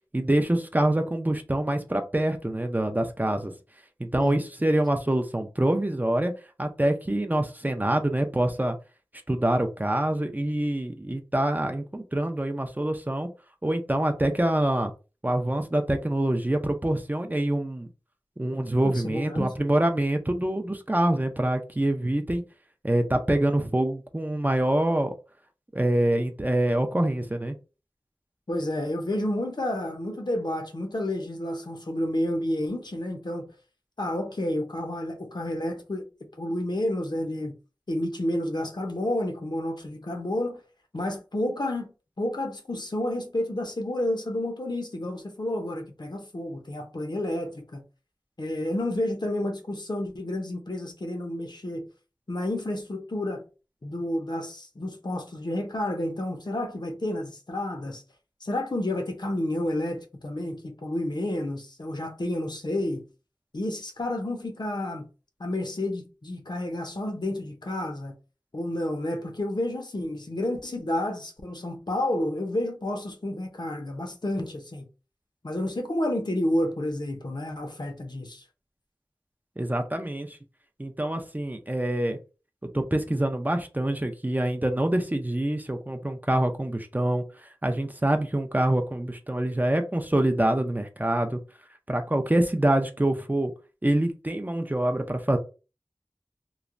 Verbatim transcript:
e deixa os carros a combustão mais para perto, né, da- das casas. Então, isso seria uma solução provisória até que nosso Senado, né, possa estudar o caso e estar encontrando aí uma solução, ou então até que a- o avanço da tecnologia proporcione aí um, um uma desenvolvimento, um segurança. aprimoramento do- dos carros, né, para que evitem estar pegando fogo com maior eh, in- eh, ocorrência, né? Pois é, eu vejo muita, muito debate, muita legislação sobre o meio ambiente, né? Então, ah, ok, o carro, ele- o carro elétrico polui menos, né? Ele emite menos gás carbônico, monóxido de carbono, mas pouca, pouca discussão a respeito da segurança do motorista, igual você falou agora, que pega fogo, tem a pane elétrica. É, eu não vejo também uma discussão de grandes empresas querendo mexer na infraestrutura do, das, dos postos de recarga. Então, será que vai ter nas estradas? Será que um dia vai ter caminhão elétrico também que polui menos? Eu já tenho, não sei. E esses caras vão ficar à mercê de, de carregar só dentro de casa ou não, né? Porque eu vejo assim, em grandes cidades como São Paulo, eu vejo postos com recarga, bastante assim. Mas eu não sei como é no interior, por exemplo, né? A oferta disso. Exatamente. Então, assim, é, eu estou pesquisando bastante aqui, ainda não decidi se eu compro um carro a combustão. A gente sabe que um carro a combustão ele já é consolidado no mercado. Para qualquer cidade que eu for, ele tem mão de obra para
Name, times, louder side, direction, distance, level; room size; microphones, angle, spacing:
voice 1, 0.1-3.5 4.0-6.3 6.6-8.8 9.3-13.3 13.6-14.9 15.2-17.9 18.4-22.4 22.8-25.1 25.7-27.6 79.6-80.4 80.8-82.2 82.7-91.4 91.9-93.5 93.8-95.4, right 1 dB, 20° right, 0.4 m, -25 dB
voice 2, 18.8-19.5 28.5-33.5 34.0-36.0 36.4-37.5 37.9-40.6 40.9-41.9 42.2-47.8 48.4-51.9 52.3-53.4 53.8-58.0 58.4-63.0 63.5-65.1 65.4-68.1 68.5-74.9 75.4-78.4, left 1 dB, 60° left, 0.6 m, -30 dB
3.1 x 2.1 x 2.4 m
wide cardioid pair, 40°, 8 cm